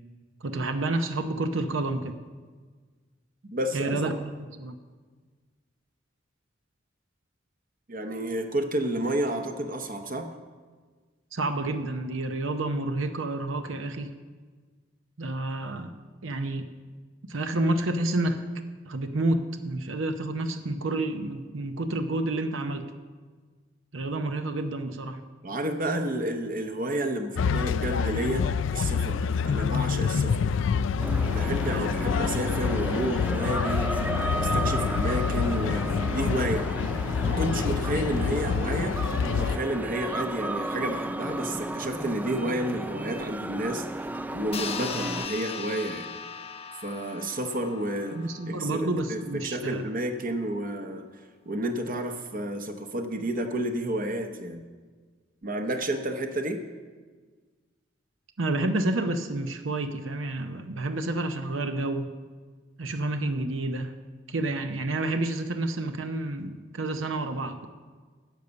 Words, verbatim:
كنت بحبها نفس حب كرة القدم كده. بس هي رياضة أصلا كويسة بصراحة. يعني كرة المية أعتقد أصعب، صح؟ صعبة جدا، دي رياضة مرهقة إرهاق يا أخي. ده يعني في آخر الماتش كده تحس إنك بتموت، مش قادر تاخد نفسك من كر من كتر الجهد اللي أنت عملته. رياضة مرهقة جدا بصراحة. وعارف بقى ال ال الهواية اللي مفضلة بجد ليا السفر. أنا بعشق السفر، بحب يعني بحب أسافر وأروح وأجي وأستكشف أماكن، ودي هواية ما كنتش متخيل إن هي هواية، كنت متخيل إن هي عادي يعني حاجة بحبها، بس اكتشفت إن دي هواية من الهوايات عند الناس ومربطة إن هي هواية يعني. فالسفر السفر برضه بس مش واستكشاف الأماكن و... وإن أنت تعرف ثقافات جديدة، كل دي هوايات يعني. ما عندكش أنت الحتة دي؟ أنا بحب أسافر بس مش هوايتي، فاهم يعني. أنا بحب أسافر عشان أغير جو، أشوف أماكن جديدة كده يعني. يعني أنا ما بحبش أسافر نفس المكان كذا سنة ورا بعض.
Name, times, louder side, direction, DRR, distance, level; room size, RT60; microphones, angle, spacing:
voice 1, 0.4-2.2 3.7-4.3 4.6-4.7 11.3-14.1 15.2-16.0 16.2-16.7 17.3-18.4 18.9-22.8 23.9-25.2 31.7-31.9 48.1-49.8 58.4-62.1 62.8-63.9 64.3-67.7, right 2 dB, 85° right, 7 dB, 0.8 m, -29 dB
voice 2, 3.5-4.0 7.9-10.3 25.4-30.5 31.3-33.9 34.3-36.7 37.2-39.0 39.2-43.9 44.3-46.1 46.8-48.2 48.5-51.1 51.5-54.6 55.4-56.6, right 1 dB, 45° right, 4 dB, 0.8 m, -30 dB
sound 1, 27.4-39.6, left 6 dB, 75° left, 0.4 m, -27 dB
sound 2, 31.0-45.3, right 1 dB, 10° right, 0.3 m, -34 dB
sound 3, 44.5-49.4, left 7 dB, 30° left, 0.6 m, -39 dB
10.5 x 8.1 x 6.9 m, 1.5 s
head